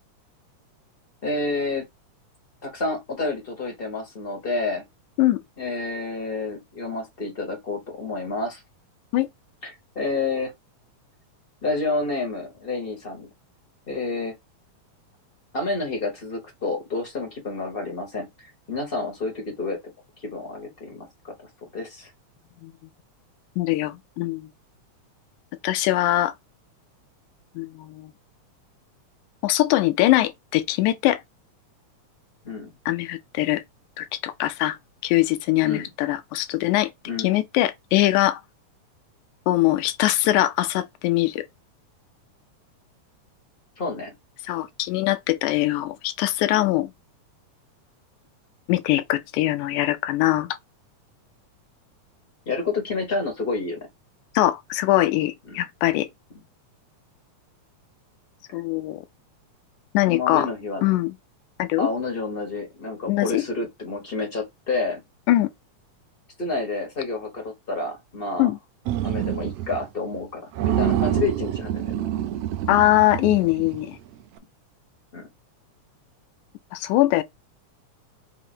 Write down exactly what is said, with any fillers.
えー、たくさんお便り届いてますので、うんえー、読ませていただこうと思います。はい。えー、ラジオネームレイニーさん、えー、雨の日が続くとどうしても気分が上がりません。皆さんはそういう時どうやって気分を上げていますか？だそうです。あるよ、うん、私は、うん、もう外に出ないって決めて、うん、雨降ってる時とかさ、休日に雨降ったらお外出ないって決めて、うん、映画をもうひたすら漁ってみる。そうね。そう、気になってた映画をひたすらもう見ていくっていうのをやるかな。やること決めちゃうのすごいいいよね。そう、すごいいい、やっぱり。そう。何か、雨の日はね、うん、ある？あ、同じ同じ。なんかこれするってもう決めちゃって、うん、室内で作業をはかどったら、まあ、うん、雨でもいいかって思うから、みたいな感じで一日始める。あー、いいね、いいね。うん。そうだよ。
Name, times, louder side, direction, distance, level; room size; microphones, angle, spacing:
voice 1, 1.2-1.8 2.6-4.8 5.6-8.6 9.6-10.5 11.6-13.3 13.9-14.4 15.5-19.8 20.2-21.3 21.6-22.1 32.4-32.7 35.6-35.9 37.0-37.3 43.8-44.1 52.4-53.8 55.5-55.6 60.0-60.9 61.8-65.0 66.4-68.5 69.0-71.9 75.1-75.3, left 3 dB, 50° left, 0.6 m, -29 dB
voice 2, 23.6-24.5 25.6-26.3 27.6-28.1 29.4-31.2 32.9-33.6 34.0-34.8 35.0-36.9 37.2-38.4 39.5-41.4 44.5-46.9 48.7-50.6 54.4-56.1 58.5-59.0 59.9-60.5 60.8-61.1 61.6-61.9 63.1-63.4 65.3-65.5 68.4-68.6 72.7-74.0 76.7-77.2, left 15 dB, 85° left, 2.0 m, -22 dB
sound 1, 68.9-69.9 70.1-70.2 70.5-73.9, right 12 dB, 85° right, 1.3 m, -27 dB
5.6 x 2.1 x 4.3 m
omnidirectional pair, 3.5 m